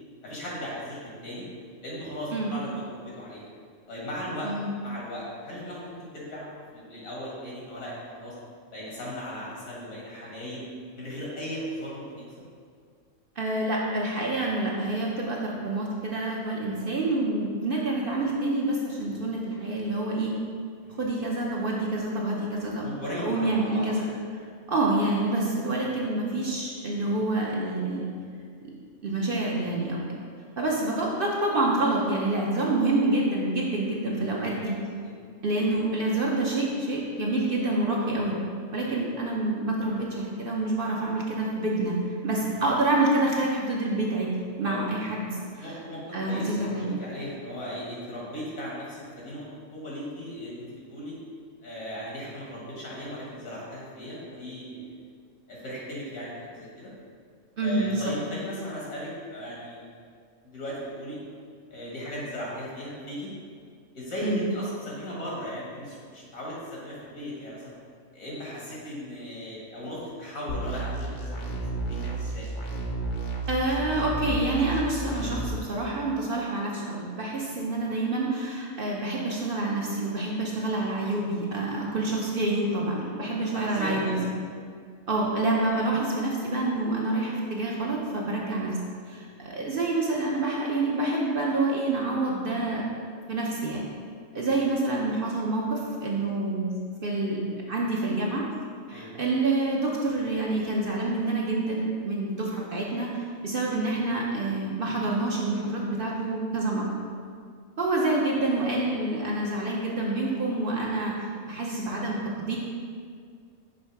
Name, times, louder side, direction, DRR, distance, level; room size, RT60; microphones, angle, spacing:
voice 1, 0.2-1.5 1.8-3.5 3.9-4.5 4.8-6.5 6.7-8.4 8.7-10.6 10.9-12.4 20.8-21.0 22.8-24.1 29.4-29.6 35.0-35.1 42.5-42.6 44.6-44.8 45.6-51.1 51.6-54.9 55.5-56.9 57.6-59.9 60.4-61.2 61.7-63.3 63.9-67.7 68.1-72.5 77.7-77.8 83.5-84.1 89.3-89.4 98.9-99.1 104.8-105.0 108.4-108.5, equal, 80° left, -5 dB, 1.9 m, -37 dB
voice 2, 13.4-20.3 21.0-24.1 24.7-28.1 29.0-30.2 30.6-34.7 35.4-38.4 38.7-42.0 42.2-45.8 46.1-46.8 57.6-58.1 64.2-64.4 73.5-84.2 85.1-88.8 89.1-92.8 93.3-93.9 94.3-96.7 97.0-97.4 97.7-98.5 98.9-103.1 103.4-106.9 107.8-112.6, right 2 dB, 50° right, -3 dB, 0.7 m, -27 dB
sound 1, 70.5-75.5, right 3 dB, 60° left, 1.0 m, -32 dB
6.3 x 3.3 x 4.6 m, 2.1 s
omnidirectional pair, 1.4 m